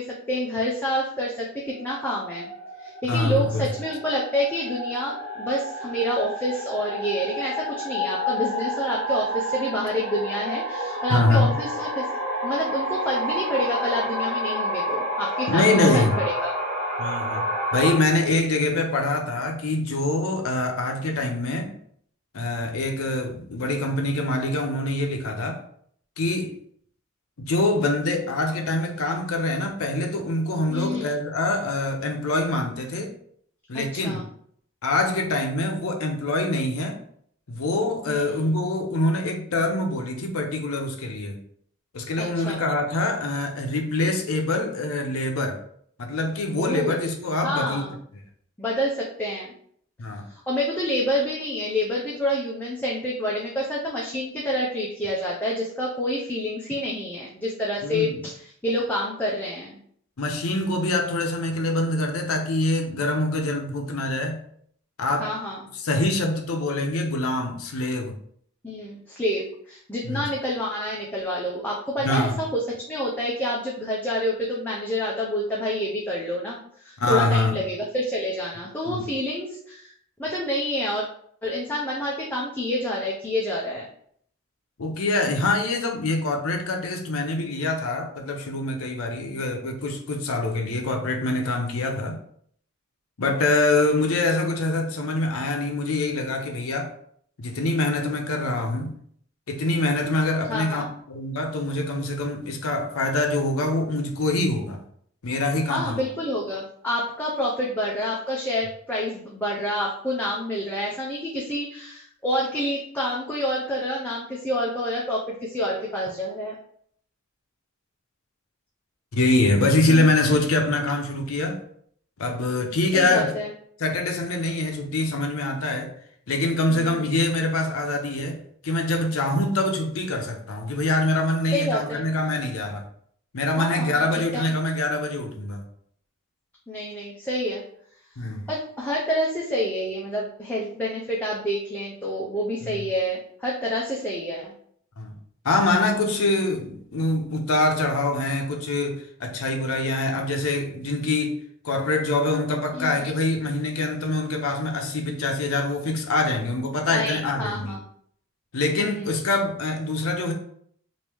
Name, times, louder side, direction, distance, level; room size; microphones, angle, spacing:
voice 1, 0.0-2.5 2.8-12.1 12.4-16.5 30.7-31.1 33.7-34.2 38.1-38.4 42.2-42.6 46.6-47.0 47.4-47.9 48.6-49.5 50.3-59.8 65.2-65.6 68.6-72.6 72.9-79.9 80.2-81.1 81.4-83.9 100.5-100.8 105.7-116.6 119.9-120.0 122.9-123.5 126.7-127.1 131.5-132.0 133.6-134.0 134.3-134.4 136.7-137.6 138.5-144.5 146.1-146.3 152.7-153.0 156.9-157.8 158.8-159.2, equal, 10° left, 0.5 m, -28 dB
sound 1, 1.6-17.9, equal, 30° right, 0.9 m, -30 dB
voice 2, 3.1-3.7 11.1-11.5 15.5-16.2 17.0-21.7 22.3-25.6 26.2-26.5 27.4-33.1 33.7-34.2 34.8-37.0 37.5-41.4 41.9-45.6 46.0-47.9 50.0-50.3 57.8-58.2 60.2-64.4 65.0-65.3 65.8-68.2 70.0-70.2 72.0-72.4 77.0-77.6 78.9-79.0 84.8-92.2 93.2-96.9 97.4-98.9 99.5-104.8 105.2-106.0 119.1-121.6 122.2-123.3 123.8-125.9 126.3-132.8 133.3-135.6 138.2-138.5 142.6-142.7 145.0-145.1 145.4-151.4 151.6-157.8 158.5-160.3, left 2 dB, 85° left, 0.6 m, -24 dB
3.0 x 2.6 x 3.4 m
head